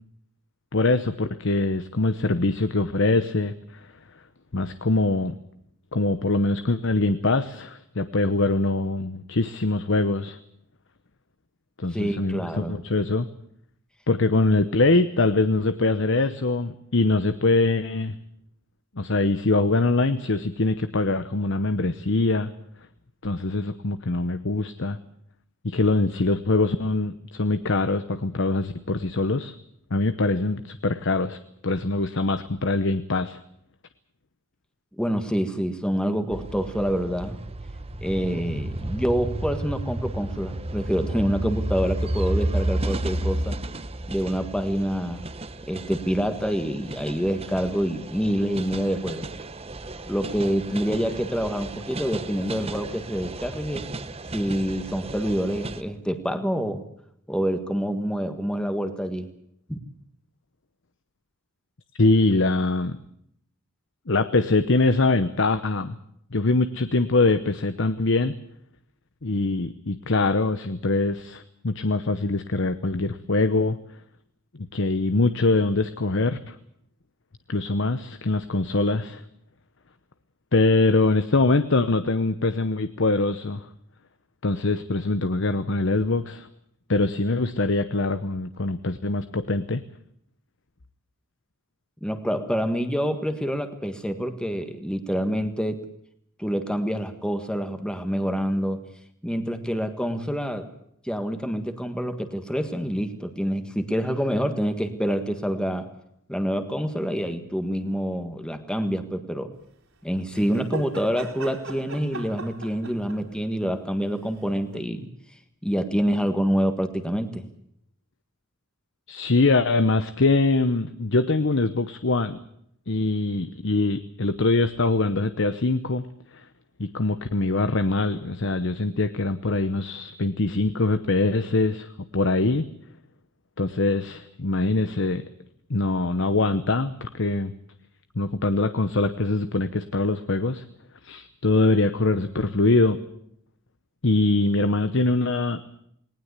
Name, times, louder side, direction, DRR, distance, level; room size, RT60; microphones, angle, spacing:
voice 1, 0.7-3.8 4.5-5.3 5.9-10.4 11.8-13.3 14.1-18.1 19.0-22.5 23.2-25.0 25.6-29.5 29.9-31.4 31.6-33.4 62.0-63.0 64.1-66.0 66.3-68.3 69.2-73.8 74.6-76.5 77.5-79.2 80.5-83.7 84.4-86.5 86.9-89.8 119.1-122.4 122.9-126.0 126.3-126.4 126.8-131.9 132.1-132.7 133.6-135.2 135.7-137.5 138.2-140.6 141.0-143.0 144.0-145.6, left 2 dB, 60° left, 12 dB, 1.0 m, -23 dB
voice 2, 11.9-12.8 35.0-37.4 38.0-43.6 44.1-45.2 45.7-49.3 50.1-53.9 54.3-56.8 57.3-59.3 59.7-59.8 92.0-95.8 96.4-98.8 99.2-100.7 101.0-105.9 106.3-109.5 110.0-115.1 115.6-117.4, equal, 5° left, 7 dB, 1.6 m, -27 dB
sound 1, 36.3-55.8, right 1 dB, 30° right, 1.0 m, -32 dB
sound 2, 110.3-113.4 114.7-114.8, right 2 dB, 65° right, 4.4 m, -38 dB
19.5 x 19.5 x 8.2 m, 0.70 s
head